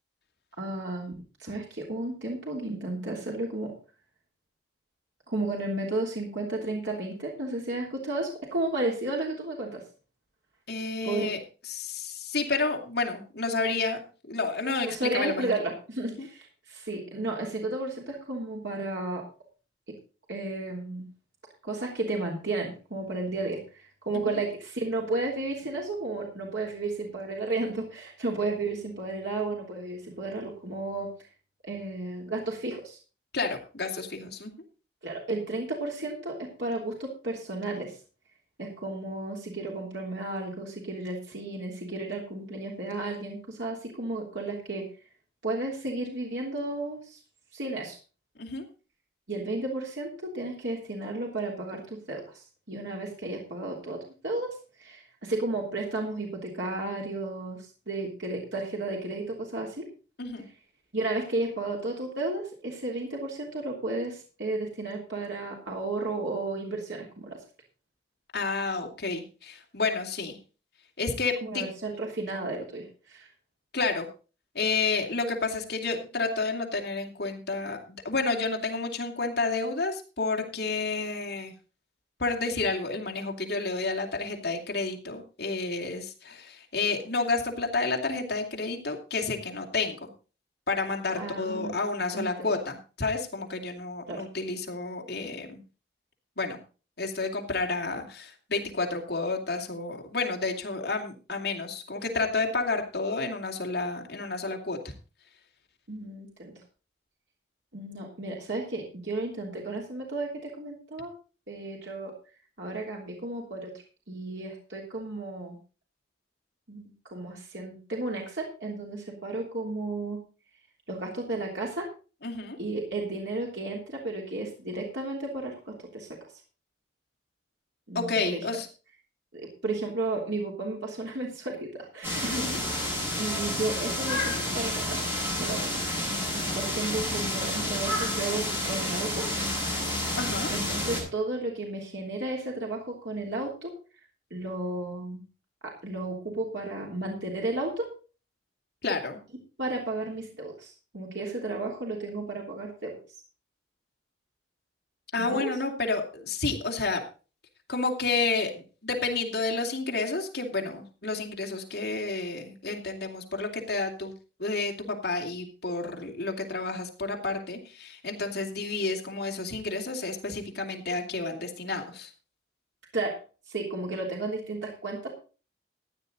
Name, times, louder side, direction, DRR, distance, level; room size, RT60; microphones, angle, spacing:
voice 1, 0.6-1.1 1.4-3.7 5.3-9.8 11.0-11.3 14.8-19.2 20.3-21.1 21.6-31.1 31.6-33.0 35.0-37.9 38.6-44.9 45.4-47.2 47.5-48.0 49.3-59.8 60.9-67.4 71.4-73.3 91.1-91.7 92.1-92.5 94.1-94.2 105.9-106.6 107.7-111.1 111.5-112.1 112.6-113.7 114.1-115.6 116.7-120.2 120.9-121.9 122.6-126.1 127.9-128.4 129.3-132.8 133.2-135.1 135.4-135.8 136.3-139.3 140.5-143.7 144.3-145.2 145.6-147.9 149.6-153.0 155.2-155.5 172.9-173.2 173.5-175.1, right 2 dB, 90° right, -1 dB, 3.2 m, -33 dB
voice 2, 10.7-11.4 11.6-15.5 16.2-16.3 24.1-24.4 33.3-34.5 48.4-48.6 60.2-60.5 68.3-70.4 71.0-71.6 73.7-74.1 74.5-81.5 82.2-90.1 90.7-95.6 96.4-96.6 97.0-104.8 122.2-122.6 127.9-128.7 132.3-132.6 140.2-140.5 148.8-149.2 155.1-157.0 157.7-164.1 164.4-172.1, left 3 dB, 65° left, 2 dB, 2.7 m, -30 dB
sound 1, 132.0-141.0, left 1 dB, 10° right, 7.7 m, -30 dB
15.0 x 9.5 x 4.0 m, 0.34 s
head